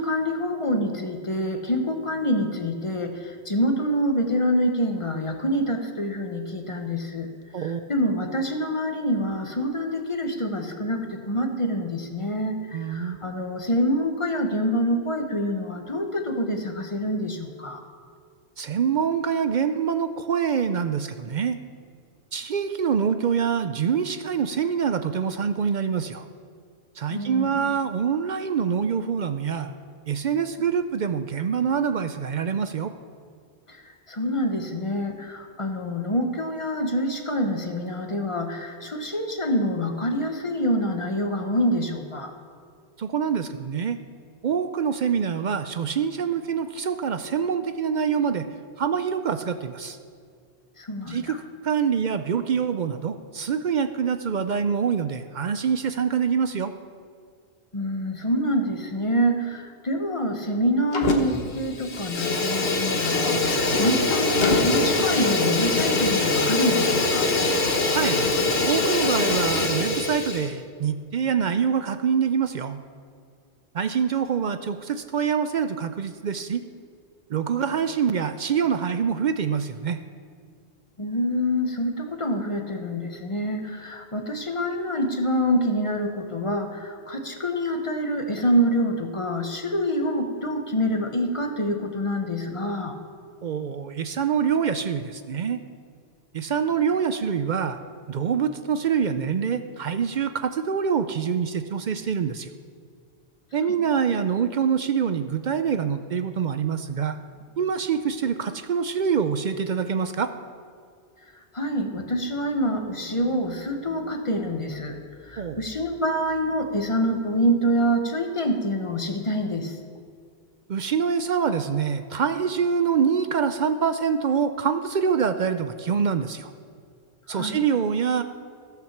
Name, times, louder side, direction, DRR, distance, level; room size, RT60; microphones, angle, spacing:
voice 1, 0.0-7.3 7.6-17.8 27.1-27.8 33.7-42.3 50.8-51.4 57.7-67.3 81.0-92.9 111.5-115.0 115.2-119.7 127.3-127.6, equal, 30° left, 5 dB, 1.0 m, -26 dB
voice 2, 12.7-13.2 18.6-21.6 22.3-26.3 27.0-29.7 30.1-32.9 43.0-44.0 44.4-48.5 48.8-50.0 51.1-51.4 51.6-56.7 67.9-68.2 68.6-72.8 73.7-76.6 77.3-80.0 93.4-95.6 96.3-97.8 98.1-102.5 103.5-107.2 107.6-110.3 115.4-115.6 120.7-126.5 127.3-128.2, right 7 dB, 55° right, 10 dB, 0.6 m, -25 dB
Fire, 60.9-61.4 61.7-70.5, left 3 dB, 65° left, 1.4 m, -23 dB
15.0 x 5.8 x 7.2 m, 2.3 s
omnidirectional pair, 1.1 m